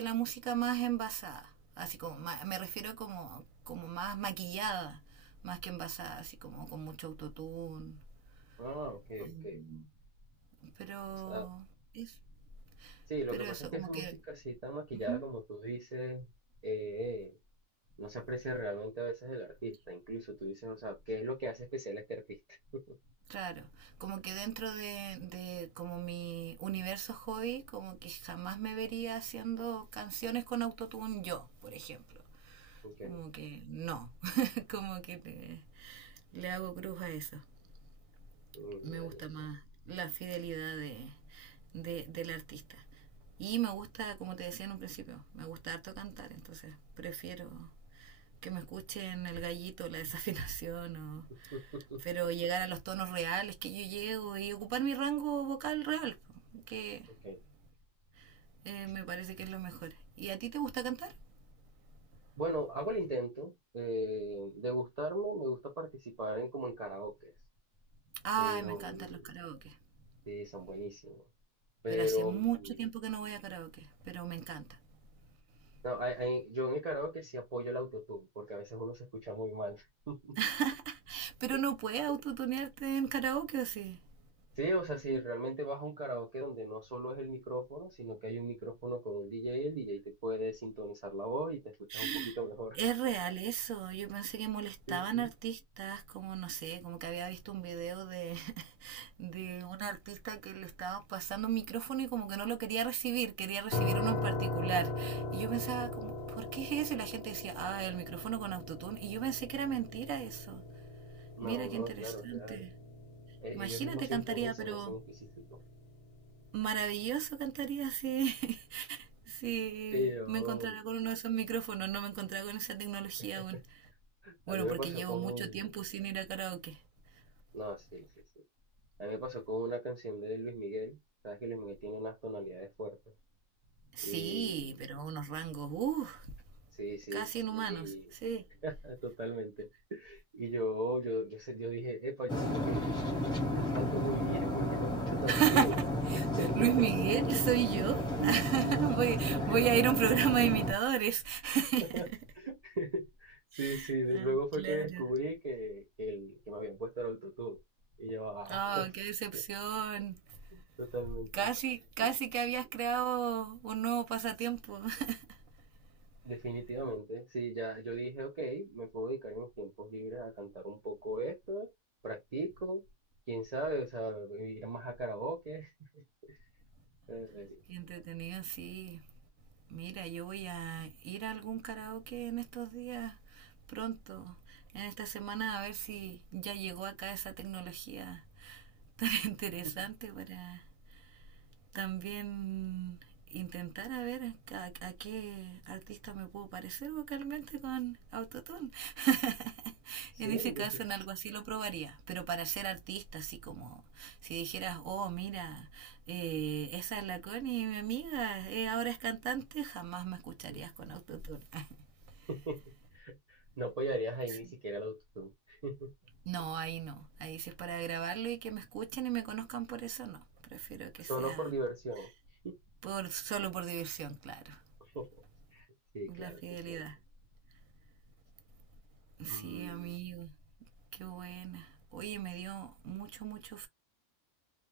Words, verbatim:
la música más envasada, así como, me refiero como, como más maquillada, más que envasada, así como con mucho autotune. Ah, ok, ok. Pero ah. es, sí, lo pero que pasa eso, es que esa como que... música así tan maquillada Uh-huh. como tú dices, eh, no se aprecia realmente a veces el artista, incluso tú dices, o sea, ¿qué es lo que hace especial a este artista? Claro, como que dentro de, de como mi universo hobby, como que jamás me vería haciendo canciones con autotune yo, por ejemplo. Ok, Como que no, como que le, le hago cruz a eso. mm, Me ya, ya, gusta ya. más la fidelidad de, de- del artista. Y me gusta, como te decía en un principio, me gusta harto cantar, entonces prefiero que me escuchen el gallito, la desafinación, o, pero llegar a los tonos reales que yo llego y ocupar mi rango vocal real, po, que Ok. eh, me parece que es lo mejor. ¿Y a ti te gusta cantar? Bueno, hago el intento eh, de gustarme, me gusta participar en como en karaokes, Ay, me pero encantan los karaoke. sí, son buenísimos. Pero hace Pero mucho mm, tiempo que no voy a karaoke, pero me encanta. no, hay- hay- yo en el karaoke sí apoyo el autotune, porque a veces uno se escucha muy mal. Pero no puedes autotunearte en karaoke, ¿o sí? Sí, o sea, si realmente vas a un karaoke donde no solo es el micrófono, sino que hay un micrófono con un D J, el D J te puede sintonizar la voz y te escuchas un poquito mejor. Es real eso. Yo pensé que Sí, molestaban sí. artistas, como no sé, como que había visto un video de, de un artista que le estaba pasando un micrófono y como que no lo quería recibir, quería recibir uno en particular. Y yo pensaba como, ¿por qué es eso? Y la gente decía, ah, el micrófono con autotune. Y yo pensé que era mentira eso. Mira No, qué no, claro, claro. interesante. Eh, ellos mismos Imagínate, se cantaría, sintonizan ese en pero específico. maravilloso cantaría si, si me Pero encontrara con uno de esos micrófonos, no me encontrara con esa tecnología aún. a mí Bueno, me porque pasó llevo con mucho un... tiempo sin ir a karaoke. No, sí, sí, sí. A mí me pasó con una canción de Luis Miguel. Sabes que Luis Miguel tiene unas tonalidades fuertes. Sí, Y pero unos rangos, uh, sí, sí. casi inhumanos, Y sí. totalmente. Y yo, yo, yo, sé- yo dije, epa, yo siento que canto muy bien porque me escucho tan bien. Luis Miguel, soy yo. Voy, voy a ir a un programa de imitadores. Sí, sí, de- Ah, luego fue que claro. descubrí que, que, el, que me habían puesto el autotune. Y yo, ah, Oh, qué decepción. totalmente. Casi, casi que habías creado un nuevo pasatiempo. Definitivamente, sí, ya yo dije, ok, me puedo dedicar en mis tiempos libres a cantar un poco esto, practico, quién sabe, o sea, ir más a karaoke. Eh, Qué entretenido, sí. Mira, yo voy a ir a algún karaoke en estos días, pronto, en esta semana, a ver si ya llegó acá esa tecnología tan interesante para también intentar a ver a, a qué artista me puedo parecer vocalmente con autotune. En ese sí, caso, en algo así lo probaría. Pero para ser artista, así como si dijeras, oh, mira, eh, esa es la Connie, mi amiga, eh, ahora es cantante, jamás me escucharías con autotune. no apoyarías ahí ni siquiera el autotune. No, ahí no. Ahí si es para grabarlo y que me escuchen y me conozcan por eso, no. Prefiero que Solo por sea diversión. por solo por diversión, claro. Sí, La claro, te entiendo. fidelidad. Sí, Mm, amigo. Qué buena. Oye, me dio mucho, mucho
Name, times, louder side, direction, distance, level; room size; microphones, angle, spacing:
voice 1, 0.0-1.5 1.8-8.0 9.2-9.9 10.8-11.7 11.9-12.1 12.8-13.0 13.3-14.1 14.9-15.2 23.3-32.0 32.4-37.4 38.8-39.6 39.9-42.8 43.4-47.7 48.0-48.2 48.4-51.7 52.0-56.2 56.5-57.1 58.6-61.1 68.2-69.8 71.9-74.6 80.4-84.0 91.9-92.4 92.8-110.6 111.4-112.7 113.5-115.0 116.5-123.8 124.5-126.8 133.9-136.3 137.1-138.4 145.3-145.7 146.1-146.2 146.5-152.0 153.5-155.0 158.5-160.2 161.3-165.3 177.7-179.0 179.7-188.6 189.0-190.6 191.7-193.0 193.3-211.7 216.3-220.2 220.5-221.5 222.8-224.6 226.1-227.0 229.2-230.3 230.9-233.7, right 9 dB, 80° right, 1.0 m, -36 dB
voice 2, 8.6-9.6 11.2-11.5 13.1-16.3 16.6-17.4 18.0-22.9 32.8-33.2 38.5-39.3 51.5-52.0 57.2-57.4 62.4-67.3 68.4-69.2 70.3-71.2 71.8-72.7 75.8-80.4 84.6-92.8 94.9-95.3 105.8-106.0 111.4-112.6 113.4-115.6 119.9-120.7 123.5-123.6 124.2-125.7 127.5-128.1 129.0-131.0 131.2-133.0 134.0-134.8 136.7-137.3 137.7-138.1 138.6-142.9 143.2-145.8 146.1-146.7 148.2-148.9 149.5-149.6 151.8-152.1 152.4-157.6 158.0-158.9 159.3-159.4 160.5-161.3 166.2-171.7 172.0-172.8 173.3-176.0 176.3-176.4 177.1-177.6 189.6-189.7 200.2-200.7 210.5-210.6 212.3-212.6 212.9-215.9 221.0-222.1 222.4-222.6 224.9-225.1 225.5-225.6 225.9-226.8 229.3-229.9, right 1 dB, 60° right, 0.4 m, -38 dB
sound 1, 103.7-116.6, left 2 dB, 60° left, 0.8 m, -40 dB
sound 2, 142.3-150.7, left 1 dB, 5° left, 0.8 m, -33 dB
2.3 x 2.2 x 3.0 m
omnidirectional pair, 1.4 m